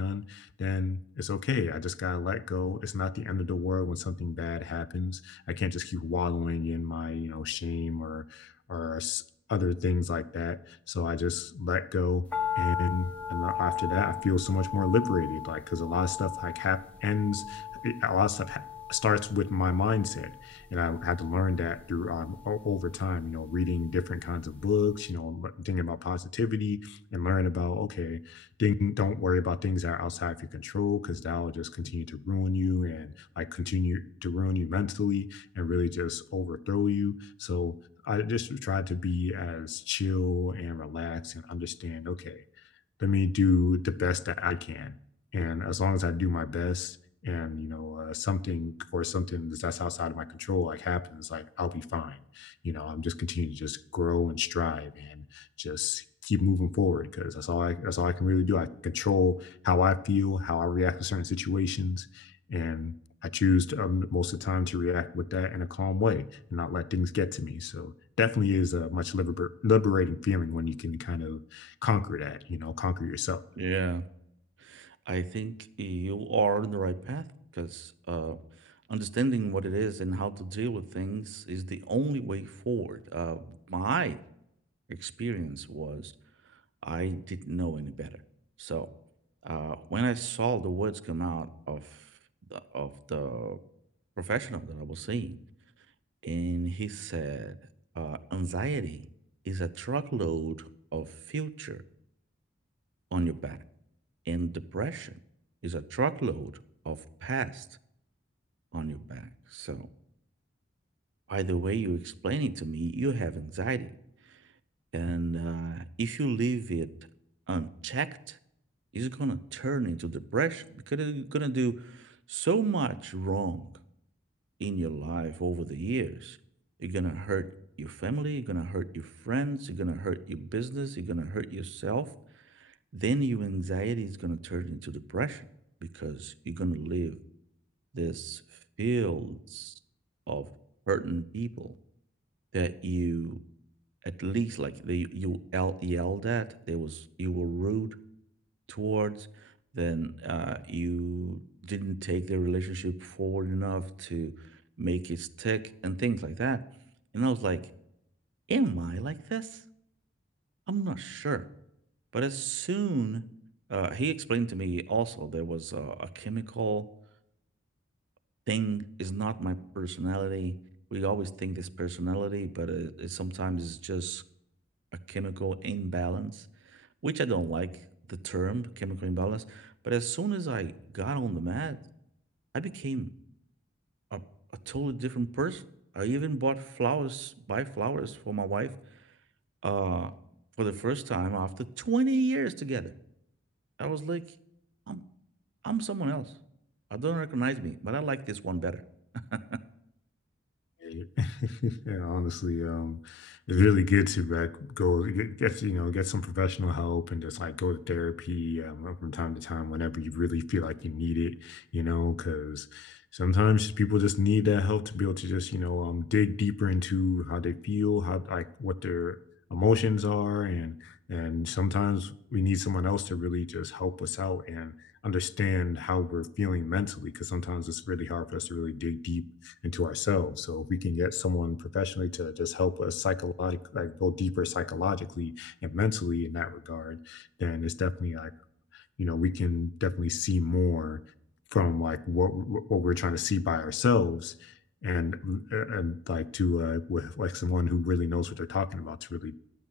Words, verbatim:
done, then it's okay. I just gotta let go. It's not the end of the world when something bad happens. I can't just keep wallowing in my, you know, shame or or s- other things like that. So I just let go, and and after that, I feel so much more liberated. Like, because a lot of stuff like hap- ends, a lot of stuff ha- starts with my mindset, and I had to learn that through um, o- over time. You know, reading different kinds of books. You know, le- thinking about positivity and learn about, okay, thing, don't worry about things that are outside of your control, because that will just continue to ruin you and like continue to ruin you mentally and really just overthrow you. So I just try to be as chill and relaxed and understand, okay, let me do the best that I can. And as long as I do my best, and you know, uh, something or something that's outside of my control like happens, like I'll be fine. You know, I'm just continue to just grow and strive and just keep moving forward, because that's all I that's all I can really do. I can control how I feel, how I react to certain situations, and I choose to, um, most of the time to react with that in a calm way and not let things get to me. So definitely is a much liber- liberating feeling when you can kind of conquer that, you know, conquer yourself. Yeah. I think you are on the right path because uh, understanding what it is and how to deal with things is the only way forward. Uh, my experience was I didn't know any better. So uh, when I saw the words come out of the, of the professional that I was seeing, and he said, uh, anxiety is a truckload of future on your back, and depression is a truckload of past on your back. So, by the way you explain it to me, you have anxiety. And uh, if you leave it unchecked, it's gonna turn into depression because you're gonna do so much wrong in your life over the years. You're gonna hurt your family, you're gonna hurt your friends, you're gonna hurt your business, you're gonna hurt yourself. Then your anxiety is gonna turn into depression because you're gonna live this fields of hurting people that you at least like they you yell, yelled at, there was you were rude towards, then uh, you didn't take the relationship forward enough to make it stick and things like that. And I was like, am I like this? I'm not sure. But as soon uh, he explained to me also there was a, a chemical thing is not my personality. We always think this personality, but it, it sometimes it's just a chemical imbalance, which I don't like the term chemical imbalance. But as soon as I got on the mat, I became a, a totally different person. I even bought flowers, buy flowers for my wife uh, for the first time after twenty years together. I was like, I'm, I'm someone else. I don't recognize me, but I like this one better. Yeah, honestly, um, it's really good to like go get, get you know get some professional help and just like go to therapy um, from time to time whenever you really feel like you need it. You know, because sometimes people just need that help to be able to just you know um, dig deeper into how they feel, how like what their emotions are, and and sometimes we need someone else to really just help us out and understand how we're feeling mentally because sometimes it's really hard for us to really dig deep into ourselves. So if we can get someone professionally to just help us psychologically, like go deeper psychologically and mentally in that regard, then it's definitely like, you know, we can definitely see more from like what what we're trying to see by ourselves. And, and like to uh, with like someone who really knows what they're talking about to really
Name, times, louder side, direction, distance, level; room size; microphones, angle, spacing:
voice 1, 0.0-9.2 9.5-12.3 12.6-37.8 38.0-42.4 43.0-45.0 45.3-47.0 47.2-62.9 63.2-73.4 200.8-219.2 219.5-224.7 225.0-238.3 238.7-241.0 241.5-244.5 244.8-249.3, left 5 dB, 65° left, 0.4 m, -29 dB
sound 1, 12.3-24.6 24.9-25.0, left 9 dB, 10° left, 0.7 m, -37 dB
voice 2, 73.6-74.0 74.6-77.2 77.5-78.4 78.7-84.2 84.9-86.1 86.8-88.2 88.6-88.9 89.4-91.8 92.5-93.6 94.2-95.4 96.2-97.6 98.0-99.0 99.5-100.7 100.9-101.8 103.1-103.6 104.3-105.1 105.6-106.5 106.8-107.7 108.7-109.9 111.3-113.9 114.9-116.9 117.5-118.4 118.9-123.7 124.6-126.4 126.8-127.5 127.8-132.1 132.9-135.4 135.9-137.2 137.9-138.4 138.8-139.7 140.3-140.5 140.9-141.7 142.5-143.4 144.0-147.9 148.7-154.3 154.8-156.6 157.1-157.6 158.5-159.6 160.7-161.4 162.1-163.2 163.7-166.8 168.5-170.5 170.9-174.2 175.1-176.4 177.0-177.7 178.1-181.8 182.5-183.1 184.1-184.2 184.7-185.6 185.9-188.7 189.6-190.1 190.6-192.9 193.8-194.2 194.9-195.0 195.6-196.2 196.9-198.8 199.3-199.6, right 4 dB, 70° right, 0.5 m, -31 dB
11.0 x 7.5 x 5.8 m
head